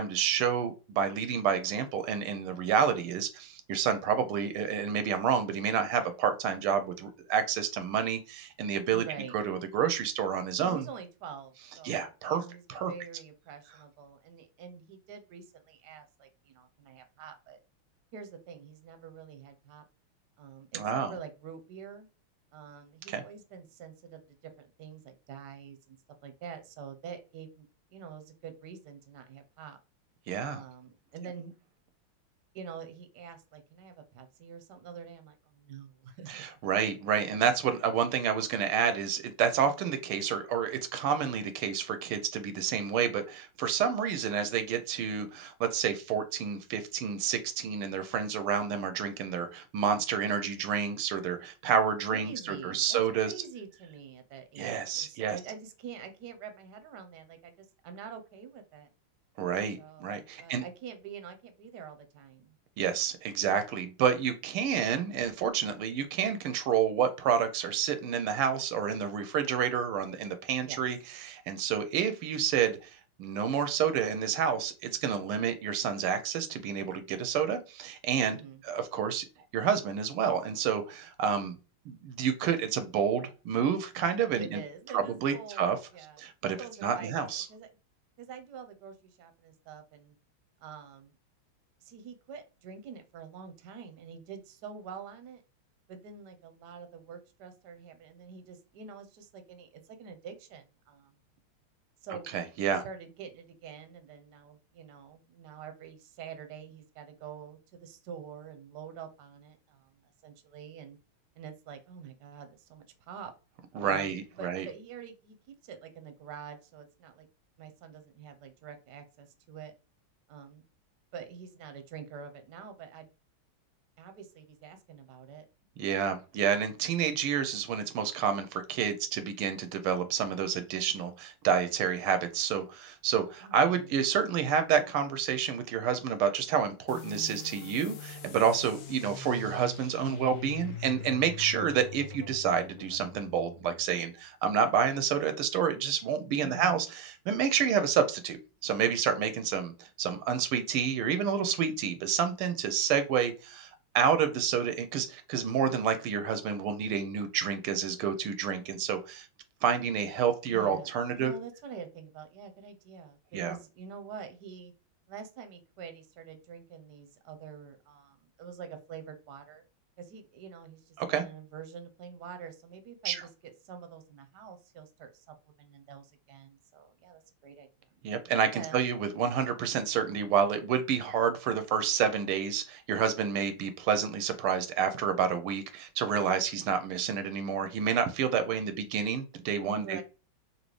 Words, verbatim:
to show by leading by example. And and the reality is, your son probably, a- and maybe I'm wrong, but he may not have a part-time job with r- access to money and the ability to go Right. to the grocery store on his He was own. only twelve, so Yeah, he perfect, was perfect. very impressionable, and he and he did recently ask, like, you know, "Can I have pop?" But here's the thing, he's never really had pop, um, except for, Wow. like, root beer. Um, he's Okay. always been sensitive to different things like dyes and stuff like that, so that gave him, you know, it was a good reason to not have pop. Yeah. Um, and Yeah. then, you know, he asked, like, "Can I have a Pepsi or something the other day?" I'm like, "Oh, no." Right, right, and that's what uh, one thing I was gonna add is it, that's often the case, or or it's commonly the case for kids to be the same way, but for some reason, as they get to, let's say, fourteen, fifteen, sixteen, and their friends around them are drinking their Monster energy drinks or their power drinks or their Crazy. That's sodas. crazy to me at that age. Yes, It's I, yes. I just can't I can't wrap my head around that. Like I just I'm not okay with it. Right, right, So, but and I can't be, you know, I can't be there all the time. yes, exactly. But you can, and fortunately, you can control what products are sitting in the house or in the refrigerator or on the, in the pantry. Yes. And so if you said no more soda in this house, it's going to limit your son's access to being able to get a soda. And Mhm. of course, your husband as well. And so um, you could, it's a bold move kind of, and, It and is. It is probably bold. tough, Yeah. but if People it's go not in the like house, because I, cuz I do all the grocery shopping and stuff and um see he quit drinking it for a long time and he did so well on it. But then like a lot of the work stress started happening and then he just, you know, it's just like any it's like an addiction. Um So okay, he yeah. started getting it again, and then now, you know, now every Saturday he's got to go to the store and load up on it, um, essentially, and and it's like, oh my God, there's so much pop. Um, Right, but right. but he already he keeps it like in the garage, so it's not like my son doesn't have like direct access to it. Um, but he's not a drinker of it now. But I obviously if he's asking about it, Yeah, yeah, and in teenage years is when it's most common for kids to begin to develop some of those additional dietary habits. So, so I would mm, you certainly have that conversation with your husband about just how important this is to you, and- but also, you know, for your husband's own well-being, and and make sure that if you decide to do something bold, like saying, "I'm not buying the soda at the store; it just won't be in the house," hmm then make sure you have a substitute. So maybe start making some some unsweet tea or even a little sweet tea, but something to segue out of the soda, because because more than likely your husband will need a new drink as his go-to drink, and so finding a healthier yeah, you alternative. know, that's what I had to think about. Yeah, good idea. Yeah. Because you know what? He last time he quit, he started drinking these other um it was like a flavored water. Because he, you know, he's just got Okay. an aversion to plain water. So maybe if I Sure. just get some of those in the house, he'll start supplementing those again. So yeah, that's a great idea. Yep, and I can tell Yeah. you with one hundred percent certainty, while it would be hard for the first seven days, your husband may be pleasantly surprised after about a week to realize he's not missing it anymore. He may not feel that way in the beginning, the day one, day Indirect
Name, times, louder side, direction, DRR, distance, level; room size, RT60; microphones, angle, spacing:
voice 1, 0.0-9.0 9.3-10.9 11.8-12.4 12.7-12.9 20.7-21.1 23.1-23.2 30.3-30.6 36.3-53.3 54.6-55.4 59.4-60.6 62.8-72.9 73.2-78.4 78.6-79.2 79.5-81.6 81.9-84.6 84.9-85.8 86.2-87.5 102.3-102.8 113.7-114.7 125.8-146.9 147.3-153.7 153.9-159.3 159.6-161.3 163.3-163.6 171.0-171.2 173.0-173.2 178.0-190.0, right 8 dB, 90° right, 10 dB, 1.5 m, -29 dB
voice 2, 8.9-9.3 10.6-17.6 18.1-19.8 20.4-22.1 22.5-26.0 26.2-29.8 30.5-31.5 32.5-36.4 52.1-58.9 59.8-62.6 70.6-70.8 78.3-78.6 84.4-87.7 88.2-90.1 90.6-91.2 91.8-95.4 95.9-101.1 102.0-102.3 102.6-109.9 110.2-111.0 111.4-113.3 113.8-117.3 117.6-119.7 120.3-120.6 121.1-123.1 124.0-125.5 133.4-133.9 146.4-146.7 160.5-160.9 161.1-164.7 165.1-169.6 170.0-177.7 178.5-178.8 189.6-190.0, right 7 dB, 65° right, 7 dB, 1.1 m, -46 dB
sound 1, 136.9-144.1, left 5 dB, 70° left, 1.1 m, -43 dB
4.0 x 2.9 x 3.1 m, 0.32 s
omnidirectional pair, 2.3 m